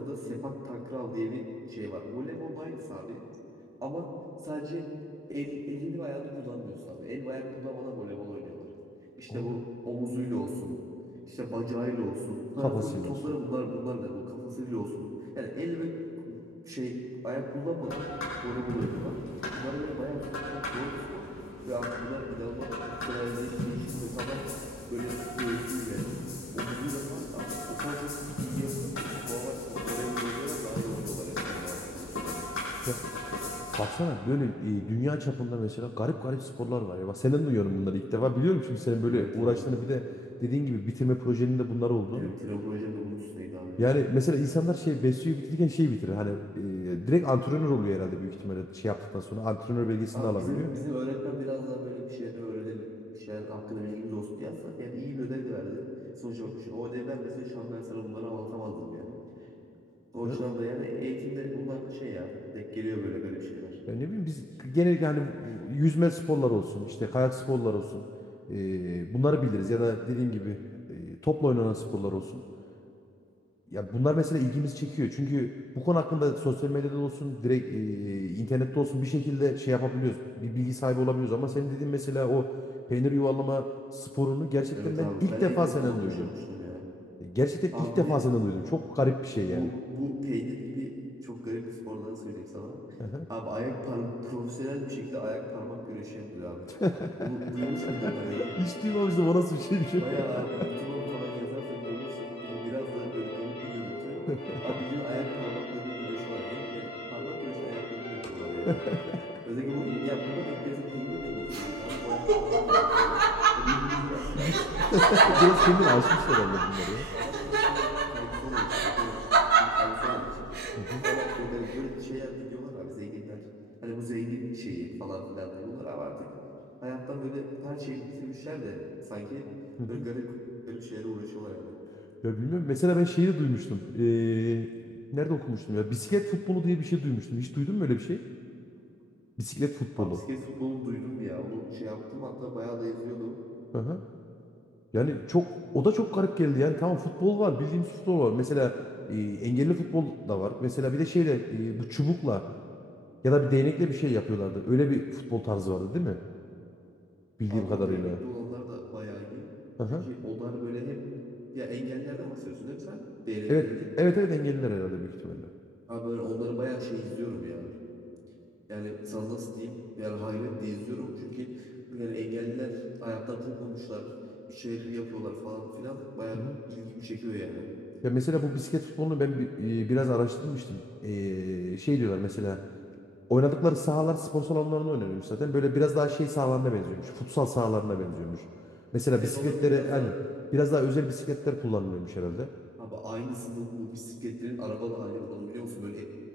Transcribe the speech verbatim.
da Sepak Takrav diye bir şey var. Voleybol aynısı abi. Ama sadece el, elini ve ayağını kullanmıyorsun abi. El ve ayak kullanmadan voleybol oynuyorlar. İşte bu omuzuyla olsun, işte bacağıyla olsun, kafasıyla olsun. Topları bunlar bunlarla, bu kafasıyla olsun. Yani el ve şey ayak kullanmadan voleybol oynuyorlar. Bunlar böyle bayağı çok zor. Ve aslında inanılmaz değerli değişik insanlar böyle göğsüyle, omuzuyla falan o kadar çok iyi yapıyor. Bu arada voleybol oynuyorlar daha iyi oynuyorlar. Baksana böyle e, dünya çapında mesela garip garip sporlar var ya. Bak senden duyuyorum bunları ilk defa. Biliyorum çünkü senin böyle uğraştığını, bir de dediğin gibi bitirme projenin de bunlar oldu. Evet, bitirme projenin de bunun üstündeydi abi. Yani mesela insanlar şey Besyo'yu bitirirken şey bitirir. Hani e, direkt antrenör oluyor herhalde büyük ihtimalle şey yaptıktan sonra. Antrenör belgesini alabiliyor. Bizim, bizim öğretmen biraz daha böyle bir şeyler öğrenelim, bir şeyler hakkında bilgimiz olsun diye aslında yani iyi bir ödev de verdi. Sonuçta bakmışım. O ödevler mesela şu an ben sana bunları anlatamazdım yani. O yüzden de yani eğitimde bunlar şey ya, denk geliyor böyle böyle şeyler. Ben ne bileyim biz genellikle hani yüzme sporlar olsun, işte kayak sporlar olsun, e, bunları biliriz ya da dediğim gibi e, topla oynanan sporlar olsun. Ya bunlar mesela ilgimizi çekiyor çünkü bu konu hakkında sosyal medyada olsun, direkt e, internette olsun bir şekilde şey yapabiliyoruz, bir bilgi sahibi olabiliyoruz ama senin dediğin mesela o peynir yuvarlama sporunu gerçekten evet, ben abi, ilk ben defa senden duydum. Gerçekten abi, ilk defa senden duydum. Çok garip bir şey yani. Bu, bu peynir gibi çok garip bir spordan söyleyeyim sana. Hı-hı. Abi ayak parmak, profesyonel bir şekilde ayak parmak güreşi yapıyor abi. Bu duymuş muydun böyle? Hiç duymamıştım, o nasıl bir şey bir şey. Bayağı abi, YouTube'a falan yazarsan görürsün. Biraz daha böyle garip bir görüntü. Abi bir ayak parmaklarının güreşi var. Yani parmak güreşi ayaklarını yapıyorlar yani. Özellikle bu ya burada pek biraz peynir değil. Biraz kendini açmış herhalde bunları ya. Böyle şeyler videolar abi, zenginler. Hani bu zengin şeyi falan filan bunlar abi artık hayattan böyle her şeyi bitirmişler de sanki böyle garip böyle şeylere uğraşıyorlar yani. Ya bilmiyorum, mesela ben şeyi de duymuştum. Ee, nerede okumuştum ya? Bisiklet futbolu diye bir şey duymuştum. Hiç duydun mu öyle bir şey? Bisiklet futbolu. Bisiklet futbolu duydum ya. Onu şey yaptım, hatta bayağı da izliyordum. Hı hı. Yani çok, o da çok garip geldi yani. Tamam, futbol var, bildiğimiz futbol var. Mesela e, engelli futbol da var. Mesela bir de şeyle e, bu çubukla ya da bir değnekle bir şey yapıyorlardı. Öyle bir futbol tarzı vardı değil mi? Bildiğim abi, kadarıyla. Onlar da bayağı iyi. Hı-hı. Çünkü onlar böyle hep ya engellilerden bahsediyorsun değil mi sen? Değnekli evet, değil. evet evet engelliler herhalde büyük ihtimalle. Abi böyle onları bayağı şey izliyorum yani. Yani sana nasıl diyeyim? Yani hayretle izliyorum çünkü yani engelliler hayattan kurtulmuşlar. Bir şey yapıyorlar falan filan, bayağı ilgimi çekiyor yani. Ya mesela bu bisiklet futbolunu ben bir, biraz araştırmıştım. Ee, şey diyorlar mesela, oynadıkları sahalar spor salonlarında oynanıyormuş zaten. Böyle biraz daha şey sahalarına benziyormuş, futsal sahalarına benziyormuş. Mesela bisikletlere yani biraz daha özel bisikletler kullanılıyormuş herhalde. Abi aynısının bu bisikletlerin arabalı hali olan biliyor musun? Böyle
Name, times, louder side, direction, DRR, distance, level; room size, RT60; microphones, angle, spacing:
voice 1, 0.0-3.2 3.8-4.1 4.4-4.9 5.3-8.7 9.2-10.7 11.3-15.9 16.3-16.4 16.7-16.9 17.2-18.1 18.4-19.2 19.5-21.2 21.7-24.4 24.9-26.1 26.5-28.1 28.4-32.4 39.0-39.7 42.1-43.9 50.1-55.8 56.2-59.2 60.1-63.8 84.7-86.9 87.7-88.2 89.4-90.9 91.2-92.8 93.3-96.7 97.2-98.6 100.0-104.2 104.6-108.7 109.4-113.2 113.5-114.7 115.2-116.0 117.1-119.2 119.6-120.3 121.0-123.4 123.8-126.3 126.8-128.8 129.1-129.4 129.9-130.3 130.7-131.7 140.0-143.4 157.5-159.5 160.0-161.0 161.5-163.9 165.9-167.7 168.7-172.7 173.0-174.1 174.5-177.7 189.2-190.1 192.8-196.0, equal, 15° right, -2 dB, 2.7 m, -36 dB
voice 2, 12.6-13.1 32.9-33.0 33.8-40.0 40.4-42.3 43.8-50.7 60.2-60.4 63.9-68.0 68.5-70.6 70.9-72.4 73.7-82.6 82.9-86.3 87.2-89.7 93.0-93.3 96.7-97.5 97.8-100.4 104.3-104.6 108.7-109.3 113.6-113.7 114.3-114.6 114.9-117.1 120.8-121.0 129.8-130.1 132.2-134.7 135.1-138.2 139.4-140.2 143.7-144.0 144.9-148.8 149.1-152.4 153.2-156.2 157.4-158.2 159.8-160.1 163.5-163.7 164.0-165.5 176.3-176.6 178.0-182.6 183.3-188.4 188.9-190.1 190.5-192.5, left 1 dB, 15° left, 6 dB, 0.5 m, -28 dB
sound 1, 17.8-33.8, left 1 dB, 85° left, 6.8 m, -37 dB
sound 2, 97.6-112.1, left 1 dB, 30° left, 2.8 m, -39 dB
Laughter, 111.5-121.5, right 3 dB, 50° right, 1.1 m, -26 dB
26.5 x 21.0 x 5.0 m, 2.9 s
head